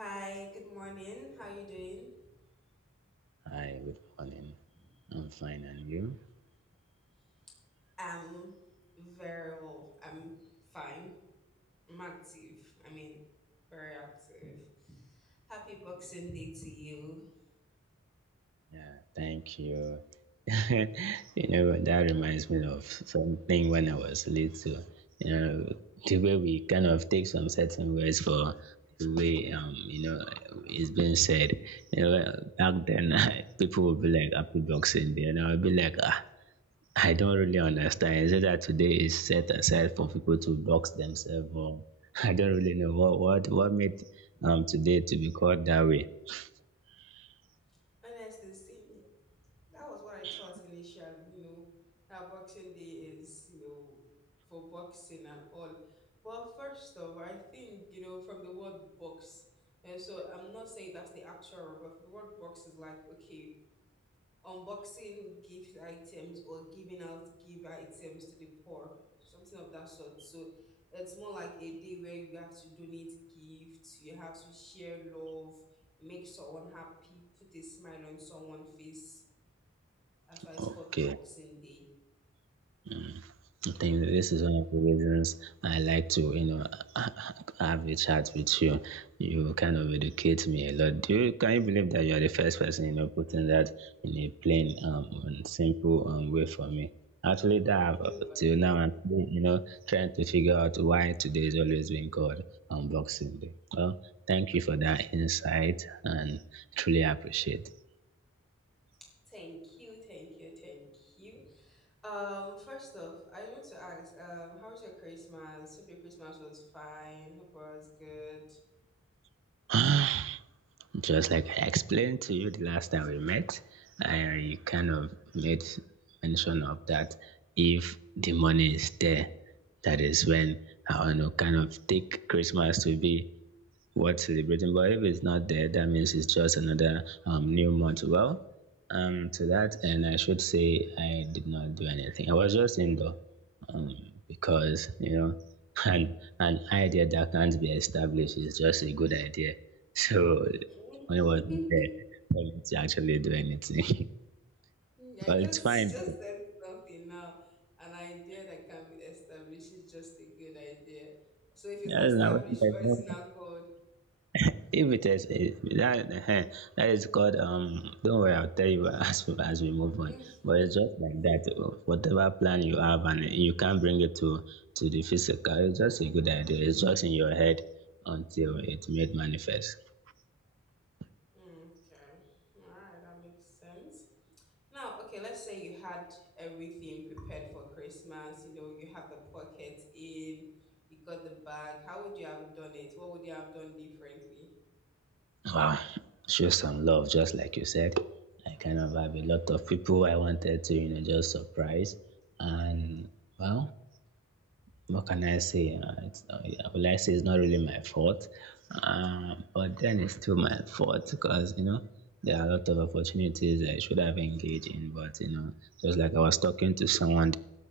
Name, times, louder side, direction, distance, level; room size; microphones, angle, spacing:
voice 1, 0.0-2.2 4.7-4.9 8.0-8.6 9.0-11.2 11.9-13.2 13.7-17.3 22.1-22.3 40.7-40.8 48.0-49.0 49.7-51.6 52.1-54.0 54.5-55.8 56.2-59.4 59.8-63.5 64.4-70.5 70.9-75.5 76.0-77.2 77.5-79.2 80.3-81.8 83.6-84.0 98.0-98.5 107.4-107.5 109.0-118.6 150.7-151.9 155.0-157.4 157.8-161.1 161.6-163.6 170.0-170.6 181.3-182.3 182.5-184.0 184.7-190.4 190.9-194.5, left 1 dB, ahead, 3.7 m, -46 dB
voice 2, 3.5-4.5 5.1-6.2 18.7-20.0 20.5-24.8 25.2-25.8 26.0-28.5 29.0-36.2 37.0-41.8 42.1-43.9 44.4-46.5 50.2-50.4 80.6-81.2 82.9-83.2 83.6-96.9 97.2-98.1 98.4-102.4 102.7-103.9 104.3-107.6 119.7-120.4 120.9-123.6 124.0-125.8 126.2-127.3 127.6-129.3 129.8-130.6 130.9-132.0 132.3-133.2 134.0-138.4 138.9-143.1 143.7-144.1 144.4-145.3 145.8-146.1 146.4-149.5 150.0-150.6 151.1-151.4 151.7-151.9 152.3-154.1 155.3-155.9 161.9-163.0 164.3-170.1 170.4-177.6 178.1-179.7 195.4-196.0 196.3-198.1 198.5-201.9 202.4-203.1 203.4-203.7 204.9-211.8 212.2-215.5 215.8-217.4, right 5 dB, 65° right, 0.5 m, -28 dB
16.0 x 12.5 x 3.5 m
head